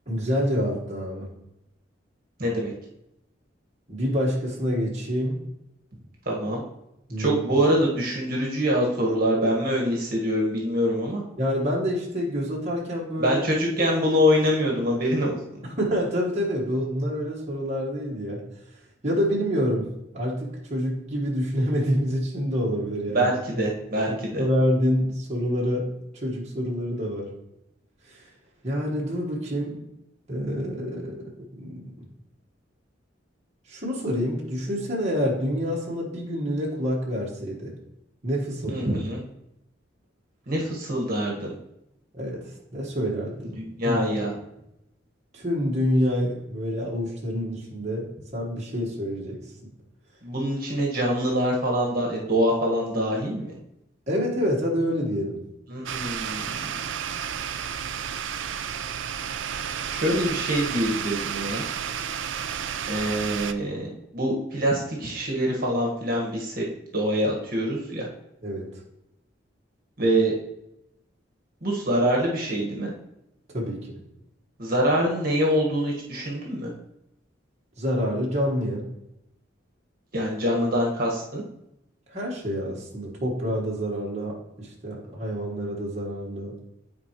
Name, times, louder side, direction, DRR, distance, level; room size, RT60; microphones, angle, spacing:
voice 1, 0.1-1.3 3.9-5.4 7.1-7.4 11.4-13.4 15.6-18.4 19.0-23.3 24.1-27.3 28.1-28.3 28.6-29.8 30.3-31.3 31.6-31.9 33.7-37.7 38.2-38.9 42.1-43.5 43.8-44.0 45.3-48.1 48.3-49.4 54.1-55.4 68.4-68.7 73.5-73.9 77.8-78.9 82.1-86.5, equal, 35° right, -4 dB, 1.6 m, -27 dB
voice 2, 2.4-2.7 6.3-6.6 7.2-11.2 13.2-15.4 23.1-24.4 38.6-39.2 40.5-41.5 43.6-44.3 50.2-53.6 55.7-56.7 59.9-61.6 62.9-66.7 66.9-68.1 70.0-70.3 71.6-72.9 74.6-76.7 80.1-81.4, equal, 50° right, -2 dB, 1.6 m, -25 dB
sound 1, 55.9-63.5, right 8 dB, 80° right, 0.4 m, -31 dB
9.6 x 4.7 x 3.1 m, 0.84 s
head